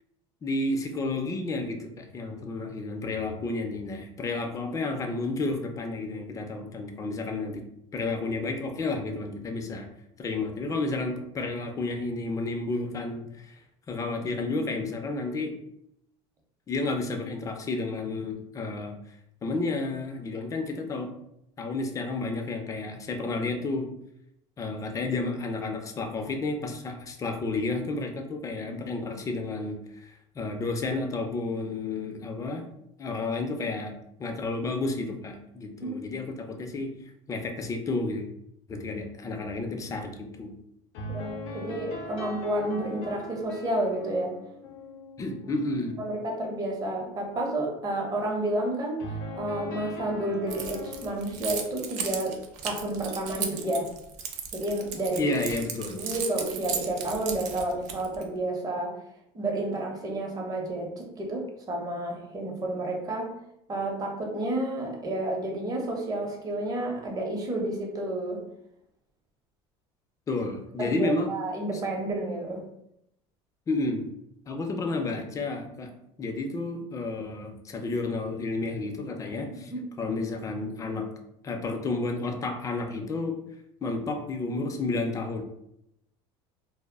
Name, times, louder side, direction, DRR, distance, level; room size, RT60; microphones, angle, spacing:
voice 1, 0.4-7.6 7.9-9.9 10.2-13.6 13.9-15.5 16.7-19.0 19.4-21.1 21.6-23.9 24.6-32.6 33.0-36.9 37.3-38.3 38.7-40.5 45.2-46.0 55.2-56.0 70.3-71.3 73.7-74.1 74.5-75.9 76.2-79.7 80.0-81.1 81.4-83.3 83.8-85.4, left 3 dB, 25° left, 4 dB, 0.4 m, -31 dB
sound 1, 40.9-46.2 49.0-51.1, left 1 dB, 75° left, 0.6 m, -40 dB
voice 2, 41.1-44.3 46.0-49.0 49.4-52.4 52.6-53.9 54.5-55.3 55.9-59.0 59.3-63.3 63.7-68.4 70.8-72.6 79.7-79.8, right 1 dB, 30° right, 1 dB, 0.7 m, -30 dB
Keys jangling, 50.5-58.2, right 7 dB, 65° right, 0.5 m, -35 dB
2.1 x 2.0 x 3.4 m, 0.79 s
supercardioid pair, 110°, 13 cm